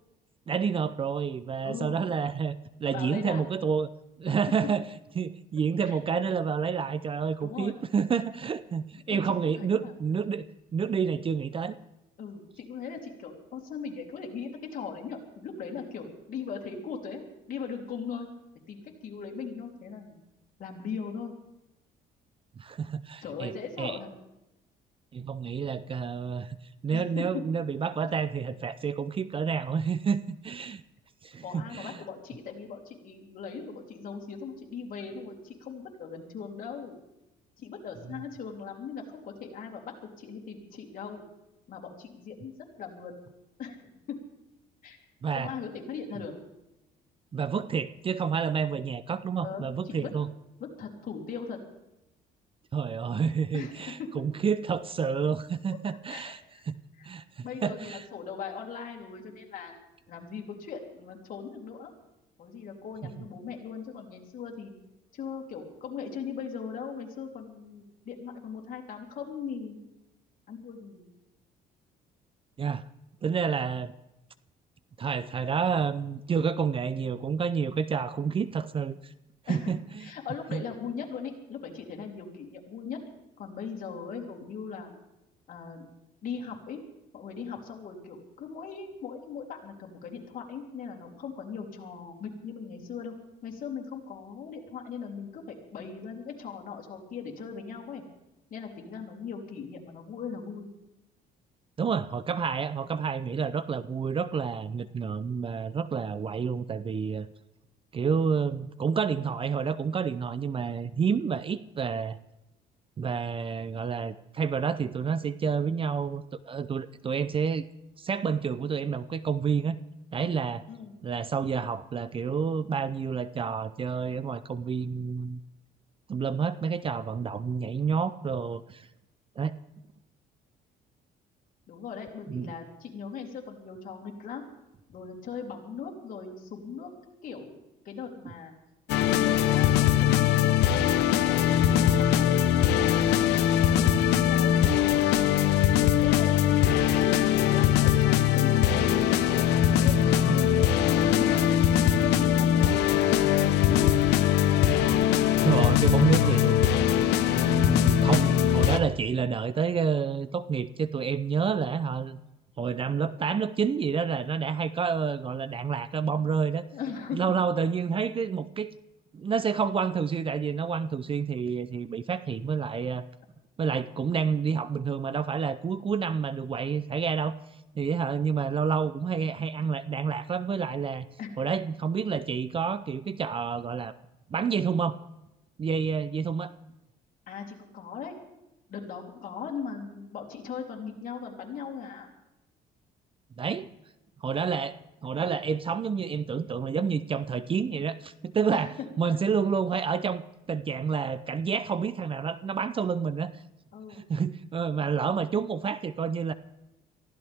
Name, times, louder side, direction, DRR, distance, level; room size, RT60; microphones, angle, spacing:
voice 1, 0.5-3.9 4.2-4.9 5.2-10.5 10.7-11.8 22.6-23.5 23.8-24.0 25.1-26.6 26.8-30.8 31.2-32.0 45.2-45.5 47.3-50.3 52.7-56.4 56.7-56.8 57.0-58.0 63.0-63.1 72.6-72.8 73.2-73.9 75.0-79.1 79.5-80.1 80.5-80.6 101.8-107.3 107.9-112.2 113.0-117.6 118.0-119.8 120.1-120.6 121.0-125.4 126.1-128.9 129.4-129.6 132.3-132.5 140.0-140.2 150.3-150.4 155.4-156.8 157.3-162.2 162.6-166.6 167.1-168.7 169.1-173.1 173.6-177.4 177.7-181.1 181.4-183.9 184.3-185.0 185.6-186.5 193.4-193.7 194.2-198.7 199.0-200.2 200.5-203.3 203.9-206.3, right 6 dB, 30° right, 15 dB, 0.6 m, -29 dB
voice 2, 1.6-2.0 2.9-3.4 4.3-4.4 5.8-6.0 7.4-7.8 9.1-9.9 12.2-17.2 17.5-18.3 18.7-20.2 20.6-21.3 23.2-24.1 26.9-27.5 31.4-37.0 37.6-41.2 41.7-42.5 42.8-43.1 43.6-44.2 44.8-45.0 45.3-46.3 49.4-50.1 50.6-51.6 53.5-54.1 56.1-56.6 57.0-57.1 57.4-59.8 60.1-61.9 62.4-64.7 65.1-69.8 70.5-71.1 79.5-83.0 83.4-84.9 85.5-85.9 86.2-86.8 87.1-93.1 93.4-98.0 98.5-100.7 120.7-121.0 131.7-134.4 134.9-136.9 137.2-137.6 137.9-138.5 138.9-140.5 141.0-145.1 145.8-149.1 149.5-151.6 152.0-153.9 166.7-167.4 181.2-181.3 187.3-188.2 188.7-192.1 198.5-198.6 199.0-199.2 203.7-204.0, left 6 dB, 55° left, 0 dB, 3.6 m, -39 dB
sound 1, 138.9-158.8, left 10 dB, 85° left, 1.0 m, -22 dB
23.5 x 15.0 x 3.6 m, 0.93 s
cardioid pair, 110°, 17 cm